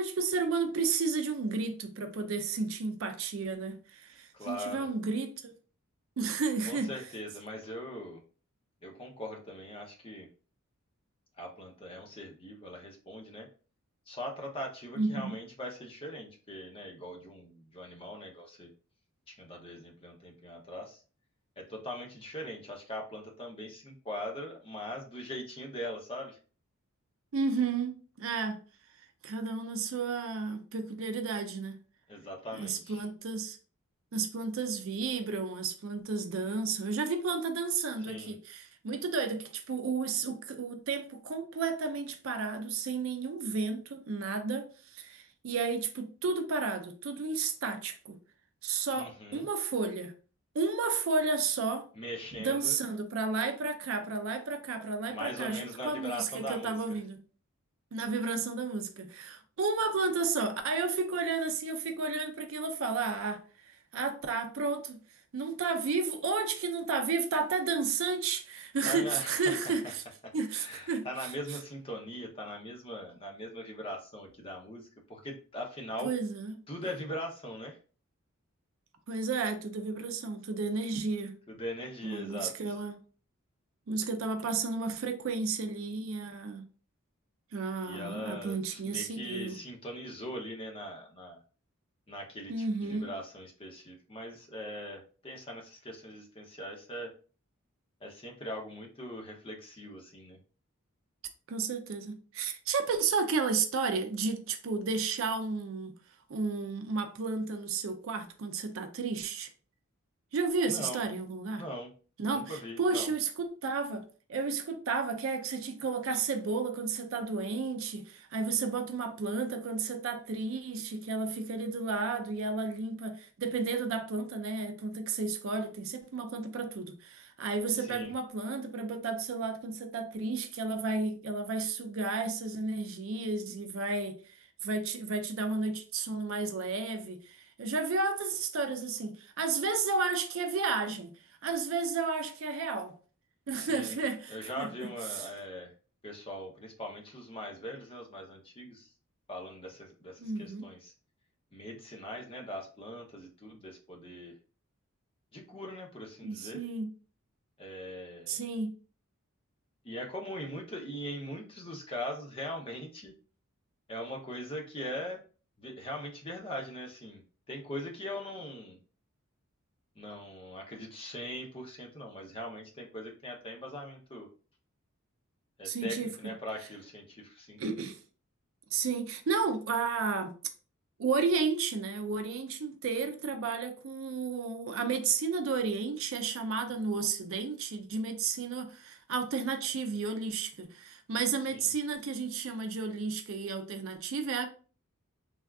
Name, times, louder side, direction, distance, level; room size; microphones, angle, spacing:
voice 1, 0.0-5.5 6.2-6.9 15.0-15.3 27.3-28.6 29.2-31.7 32.5-33.6 34.1-48.2 48.6-50.1 50.5-51.9 52.4-57.2 57.9-65.0 65.3-70.0 70.3-71.1 76.0-76.6 79.1-81.3 82.0-83.0 83.9-86.6 87.5-89.6 92.5-93.1 101.5-105.9 106.3-109.5 110.3-111.6 112.2-141.1 141.4-142.9 143.5-145.3 150.2-150.7 156.2-156.9 158.3-158.8 175.6-176.1 177.6-178.0 178.7-180.3 181.0-194.5, right 4 dB, 65° right, 0.4 m, -32 dB
voice 2, 4.3-4.9 6.6-8.2 8.8-10.3 11.4-13.5 14.1-18.7 19.3-21.0 21.6-26.4 32.1-33.0 38.1-38.3 48.9-49.5 52.0-52.8 55.1-56.8 68.8-69.9 70.2-76.1 76.7-77.8 81.5-82.8 87.8-88.6 88.8-91.4 92.1-97.1 98.0-100.4 110.7-111.0 111.6-111.9 112.3-113.1 127.7-128.1 143.6-144.0 144.3-145.7 146.0-148.9 149.3-150.9 151.5-154.3 155.3-156.6 157.6-158.4 159.8-163.1 163.9-165.2 165.6-167.2 167.5-168.8 170.0-174.3 175.6-177.6 191.5-191.7, equal, 25° left, 0.6 m, -41 dB
3.4 x 2.3 x 2.3 m
head